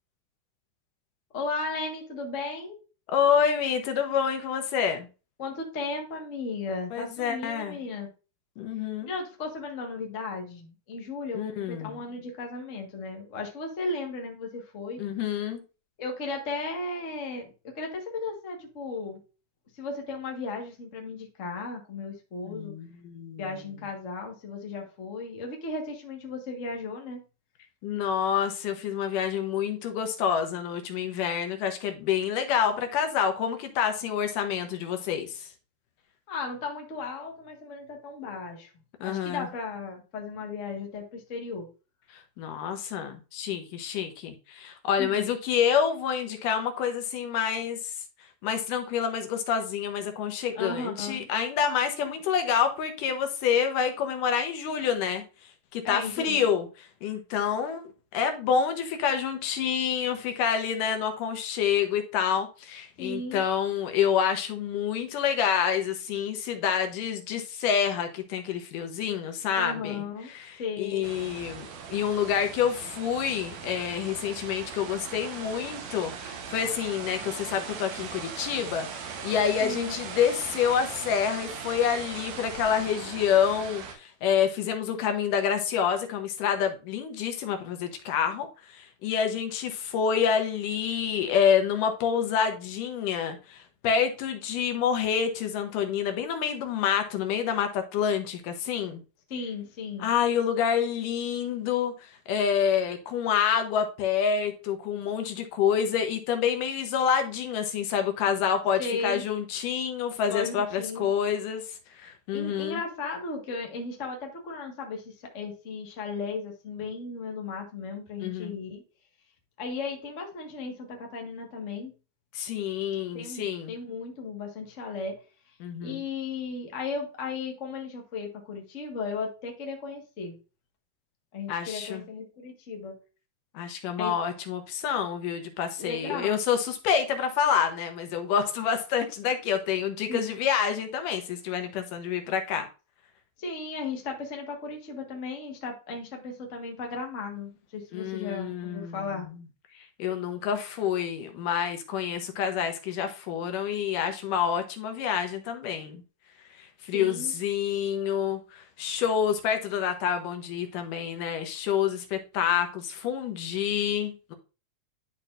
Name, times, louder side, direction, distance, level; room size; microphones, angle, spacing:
voice 1, 1.3-2.8 5.4-8.1 9.0-15.0 16.0-17.5 17.7-19.2 19.7-22.7 23.4-27.2 36.3-38.7 39.0-41.7 45.0-45.2 50.5-51.3 55.8-56.5 63.0-63.5 69.5-70.3 70.6-71.1 79.6-80.0 99.3-100.1 108.8-109.2 110.3-111.1 112.3-118.8 119.6-121.9 123.1-125.2 125.5-125.6 125.8-130.4 131.3-133.0 134.0-134.2 135.8-136.4 140.1-140.3 143.4-149.3 156.9-157.3, left 4 dB, 40° left, 1.1 m, -35 dB
voice 2, 3.1-5.1 6.9-7.8 8.6-9.1 11.3-12.0 15.0-15.6 22.4-23.4 27.8-35.5 39.0-39.5 42.1-47.9 48.4-70.0 70.3-99.0 100.0-112.8 118.2-118.6 122.3-123.7 125.6-126.0 131.5-132.0 133.5-142.7 147.9-149.1 150.0-156.0 156.6-164.3, left 8 dB, 85° left, 2.6 m, -28 dB
sound 1, 71.0-84.0, right 6 dB, 80° right, 2.6 m, -39 dB
11.5 x 4.3 x 2.5 m
omnidirectional pair, 3.6 m